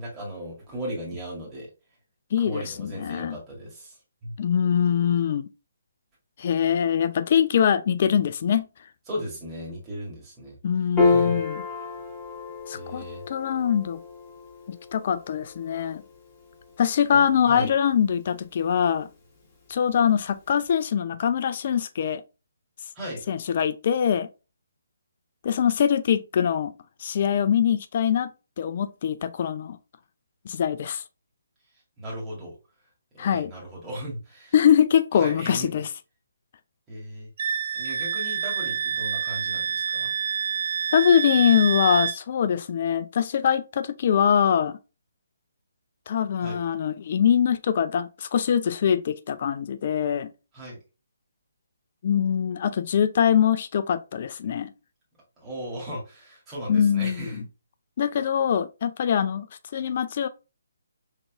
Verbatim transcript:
なんかあの、曇りが似合うので、曇りでいいですも全然良かね。ったです。うーん。へえ、やっぱ天気は似てるんですね。そうですね、似てるんですね。うーん。スコッえトランド行きたかったですね。私ー、があの、アイルはい。ランドいた時は、ちょうどあの、サッカー選手の中村俊輔はい。選手がいて、で、そのセルティックの試合を見に行きたいなって思っていた頃の時代です。なるほど。えー、はい。なるほど。結構はい。昔です。えー、いや、逆にダブリンってどんな感じなんですか？ダブリンはそうですね。私が行った時は、多分はい。あの移民の人がだ少しずつ増えてきた感じで、はい。うん、あと渋滞もひどかったですね。おお、そうなんうですね。ん。だけど、やっぱりあの普通に街を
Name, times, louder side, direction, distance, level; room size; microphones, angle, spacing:
voice 1, 0.0-1.7 2.4-4.0 4.2-4.3 9.1-10.6 11.0-11.5 12.7-13.2 17.1-17.7 23.0-23.2 32.0-32.6 33.1-34.5 35.1-35.7 36.9-37.3 37.7-40.1 46.4-46.6 50.5-50.8 55.4-57.4, equal, 15° right, 2.0 m, -36 dB
voice 2, 2.3-3.4 4.4-5.5 6.4-8.7 10.6-11.6 12.7-14.0 14.7-16.0 16.8-19.1 19.7-22.2 23.3-24.3 25.4-26.7 27.0-28.3 28.6-29.8 30.5-31.0 33.2-33.5 34.5-35.9 40.9-44.8 46.1-50.3 52.0-54.7 56.7-57.4 58.0-59.5 59.7-60.3, left 8 dB, 45° left, 0.3 m, -23 dB
Piano, 11.0-17.6, left 4 dB, 15° left, 1.5 m, -29 dB
Wind instrument woodwind instrument, 37.4-42.2, right 8 dB, 50° right, 0.4 m, -27 dB
5.1 x 3.6 x 2.3 m
figure-of-eight pair, 140°, 0 cm